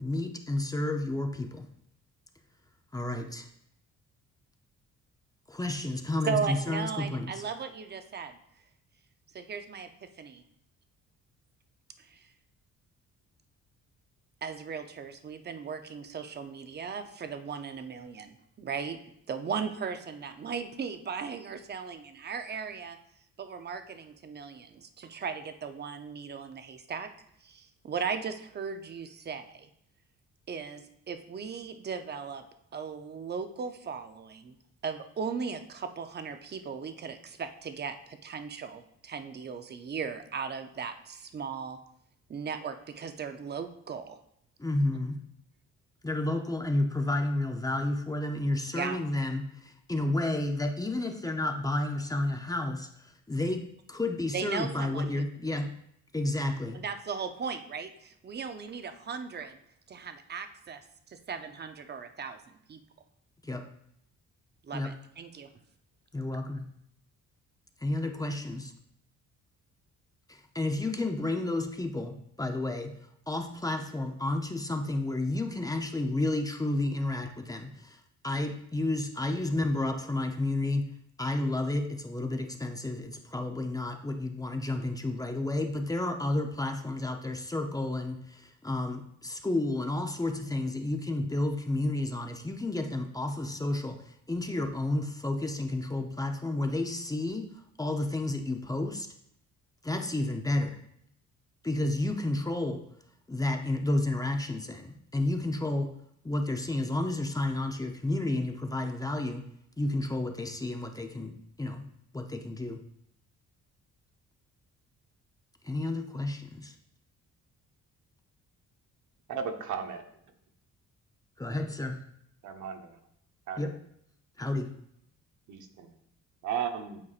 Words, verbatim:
meet and serve your people. All right. Questions, comments, so concerns, I, no, complaints. I, I love what you just said. So here's my epiphany. As realtors, we've been working social media for the one in a million, right? The one person that might be buying or selling in our area, but we're marketing to millions to try to get the one needle in the haystack. What I just heard you say is if we develop a local following of only a couple hundred people, we could expect to get potential ten deals a year out of that small network because they're local. Mm-hmm. They're local and you're providing real value for them and you're serving yeah. them in a way that even if they're not buying or selling a house, they could be they served by what you're, yeah, exactly. But that's the whole point, right? We only need a hundred to have access to seven hundred or a thousand people. Yep. Love yep. it. Thank you. You're welcome. Any other questions? And if you can bring those people, by the way, off platform onto something where you can actually really truly interact with them. I use I use MemberUp for my community. I love it. It's a little bit expensive. It's probably not what you'd want to jump into right away, but there are other platforms out there, Circle and um, School and all sorts of things that you can build communities on. If you can get them off of social into your own focused and controlled platform where they see all the things that you post, that's even better because you control that in, those interactions in, and you control what they're seeing. As long as they're signing on to your community and you're providing value, you control what they see and what they can, you know, what they can do. Any other questions? I have a comment. Go ahead, sir. Armando. Howdy. Yep. Howdy. Houston. Um,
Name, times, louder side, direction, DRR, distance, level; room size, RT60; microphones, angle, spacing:
voice 1, 0.0-1.7 2.9-3.5 5.5-7.4 44.6-45.2 46.0-53.6 53.9-55.7 56.1-56.8 63.4-63.6 64.7-64.9 66.1-66.7 67.8-68.7 70.3-72.9 73.3-78.0 78.2-80.9 81.2-97.5 97.8-99.1 99.8-100.8 101.6-102.8 103.3-105.9 106.2-109.4 109.8-111.8 112.1-112.8 115.6-116.7 121.4-122.0 123.6-123.7 124.4-124.7, left 2 dB, 10° left, 4 dB, 0.6 m, -31 dB
voice 2, 6.2-8.4 9.3-10.4 12.0-12.3 14.4-19.0 19.3-23.0 23.4-27.1 27.4-29.7 30.5-32.4 32.7-34.6 34.8-41.8 42.3-44.2 48.8-49.0 54.3-55.2 56.7-59.6 59.9-62.8 64.6-65.5, right 6 dB, 35° right, 8 dB, 0.6 m, -37 dB
voice 3, 119.3-120.0 122.4-122.9 123.5-123.6 125.5-125.9 126.4-127.0, right 7 dB, 75° right, 6 dB, 0.9 m, -34 dB
8.6 x 4.6 x 2.5 m, 0.72 s
cardioid pair, 90°, 30 cm